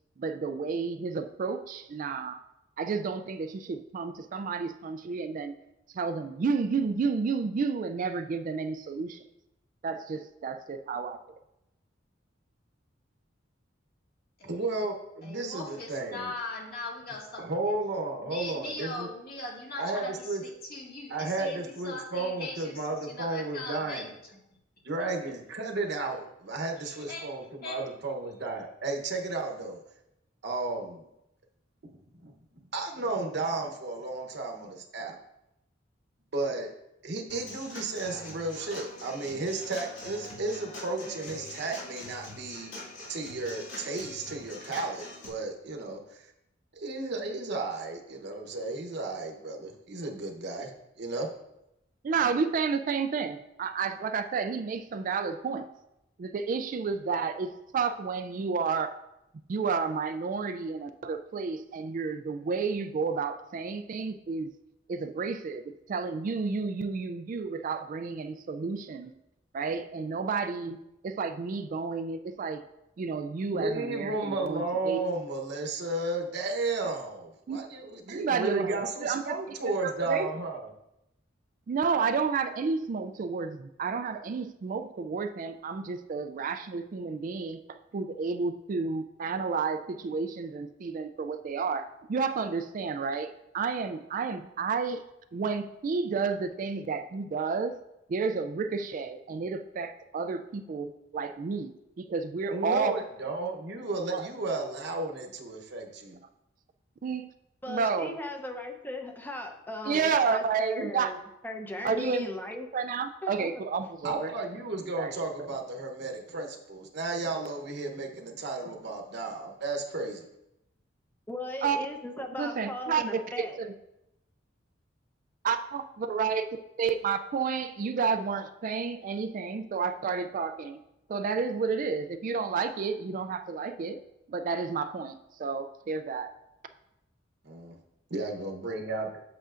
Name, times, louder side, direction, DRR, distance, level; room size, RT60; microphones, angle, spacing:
voice 1, 0.2-2.4 2.8-5.6 5.9-9.2 9.8-11.2 52.0-55.7 56.2-58.9 59.5-64.5 64.9-69.1 69.5-70.8 71.0-72.6 73.0-75.0 77.5-77.6 78.1-79.2 79.8-80.3 81.7-95.0 95.3-97.8 98.1-102.9 104.1-104.3 107.0-107.3 107.7-108.2 109.9-111.1 111.8-112.3 112.7-114.3 115.0-115.1 115.4-115.5 121.6-121.8 122.4-123.7 125.4-126.4 126.8-130.8 131.1-134.0 134.3-136.3, right 5 dB, 45° right, 9 dB, 0.3 m, -31 dB
voice 2, 14.4-16.3 17.4-19.1 19.8-20.4 21.1-24.1 24.8-29.8 30.4-31.0 31.9-32.3 32.7-35.2 36.3-36.7 37.0-46.3 46.8-50.7 51.0-51.3 73.5-80.7 102.5-106.2 114.0-120.3 137.5-137.7 138.1-139.2, right 2 dB, 60° right, 2 dB, 1.0 m, -33 dB
voice 3, 15.2-17.4 18.2-24.1 26.8-27.3 27.6-27.9, left 2 dB, 55° left, -3 dB, 1.9 m, -40 dB
Human voice / Acoustic guitar / Drum, 37.3-45.3, left 2 dB, 80° left, 2.3 m, -43 dB
voice 4, 107.6-111.2 111.4-112.7 113.2-113.5 121.3-123.6, left 1 dB, 10° left, 4 dB, 0.7 m, -38 dB
7.9 x 7.3 x 2.5 m, 0.88 s
head